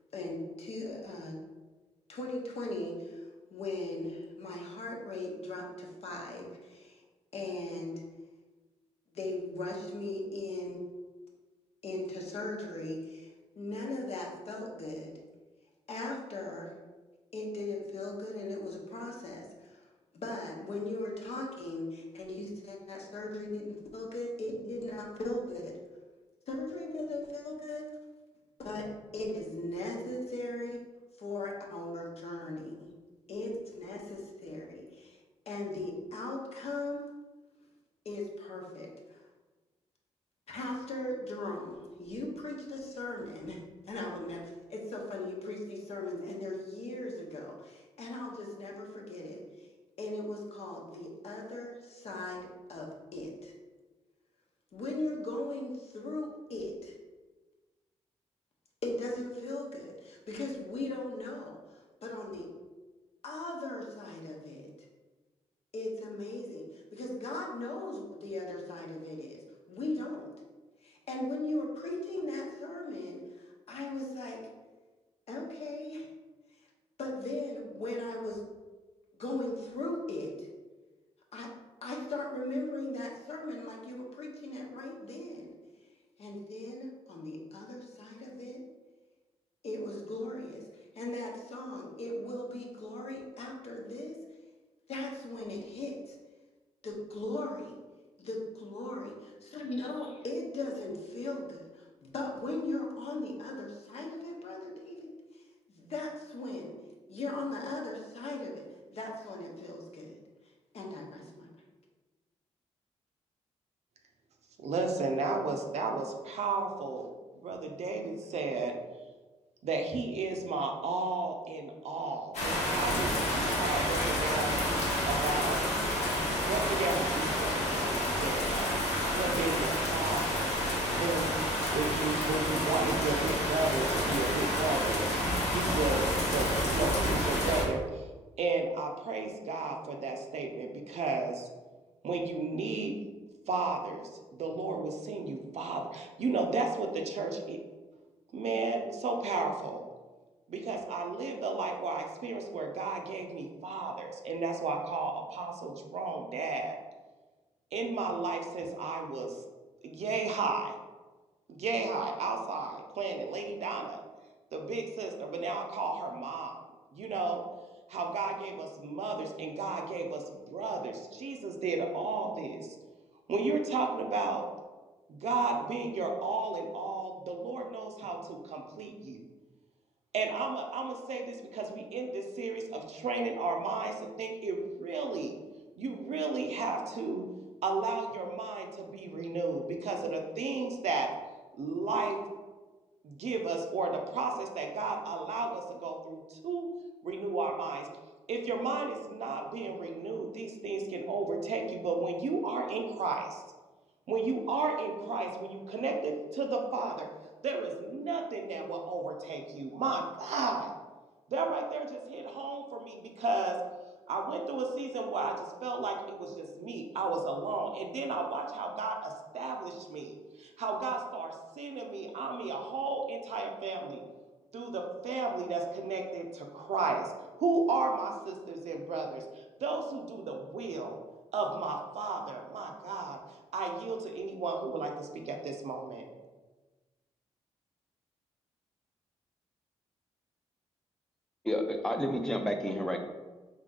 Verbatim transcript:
in two, uh, twenty twenty when my heart rate dropped to five and they rushed me in into surgery. None of that felt good. After, it didn't feel good and it was a process. But when you were talking and you said that surgery didn't feel good, it did not feel good. Surgery doesn't feel good, but it is necessary for our journey. It's necessary. And the outcome is perfect. Pastor Jerome, you preached a sermon, and I would never, it's so funny, you preach these sermons, and they're years ago, and I'll just never forget it. And it was called The Other Side of It. When you're going through it, it doesn't feel good because we don't know. But on the other side of it, it's amazing because God knows what the other side of it is. We don't. And when you were preaching that sermon, I was like, okay. But then when I was going through it, I, I start remembering that sermon like you were preaching it right then. And then on the other side of it, it was glorious. And that song, It Will Be Glory After This, that's when it hits. The glory, the glory. So no, it doesn't feel good. But when you're on the other side of it, Brother David, that's when you're on the other side of it. That's when it feels good. And I rest my mic. Listen, that was that was powerful. Brother David said that he is my all in all. And I praise God for that statement because when you need fathers, the Lord will send you fathers. You know, that's what the church is. Man, so powerful. Because I lived a life where I experienced where God gave me fathers. And that's why I call Apostle Jerome Dad. In my life since I was yay high, yay high, outside, playing at Lady Donna, the big sister, but now I call her mom. You know, how God gave us mothers and God gave us brothers. Jesus did all this. When you're talking about God being your all in all, the Lord knows how to complete you. And I'm going to say this because we in this series of training our minds to think. It really, you really have to allow your mind to be renewed because of the things that life give us or the process that God allowed us to go through to renew our minds. If your mind is not being renewed, these things can overtake you. But when you are in Christ, when you are in Christ, when you connected to the Father, there is nothing that will overtake you. My God, that right there just hit home for me because I went through a season where I just felt like it was just me. I was alone. And then I watched how God established me, how God started sending me, I mean, a whole entire family through the family that's connected to Christ. Who are my sisters and brothers? Those who do the will of my Father. My God, I yield to anyone who would like to speak at this moment. Yeah, let me jump back in here right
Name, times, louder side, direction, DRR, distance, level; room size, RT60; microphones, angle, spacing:
voice 1, 0.1-1.4 2.1-3.3 3.5-7.0 7.3-8.0 9.1-10.8 11.8-13.3 13.6-15.2 15.9-16.7 17.3-19.8 20.1-25.8 26.5-27.9 28.6-28.9 29.1-30.8 31.2-32.9 33.3-35.2 35.5-37.1 38.0-39.2 40.5-43.6 43.9-49.7 50.0-53.5 54.7-56.9 58.8-62.5 63.2-64.7 65.7-70.3 70.8-74.4 75.3-76.1 77.0-78.4 79.1-80.5 81.3-81.5 81.8-85.5 86.2-88.6 89.6-94.2 94.9-96.2 96.8-97.8 98.2-99.1 99.5-105.4 105.7-106.7 107.1-110.1 110.7-111.5, left 2 dB, 65° left, 0 dB, 0.9 m, -39 dB
voice 2, 114.6-118.7 119.6-124.6 125.0-125.6 126.3-128.7 129.1-130.5 130.9-131.3 131.7-135.0 135.5-138.1 138.4-141.5 142.0-142.9 143.5-147.6 148.3-149.8 150.5-156.8 157.7-159.4 159.8-160.7 161.5-164.0 164.5-166.6 166.9-167.4 167.9-172.7 173.3-174.4 175.1-179.2 180.1-185.3 185.8-187.2 187.6-191.1 191.6-192.2 193.0-196.7 197.0-197.9 198.3-203.4 204.1-207.1 207.4-210.7 211.3-213.6 214.1-224.0 224.5-231.0 231.3-233.2 233.5-236.1, right 3 dB, 70° right, 3 dB, 0.6 m, -34 dB
sound 1, 122.3-137.6, left 1 dB, 85° left, 1.1 m, -30 dB
voice 3, 241.4-243.0, equal, 5° left, 4 dB, 0.5 m, -30 dB
3.6 x 2.8 x 3.7 m, 1.2 s
cardioid pair, 80°, 12 cm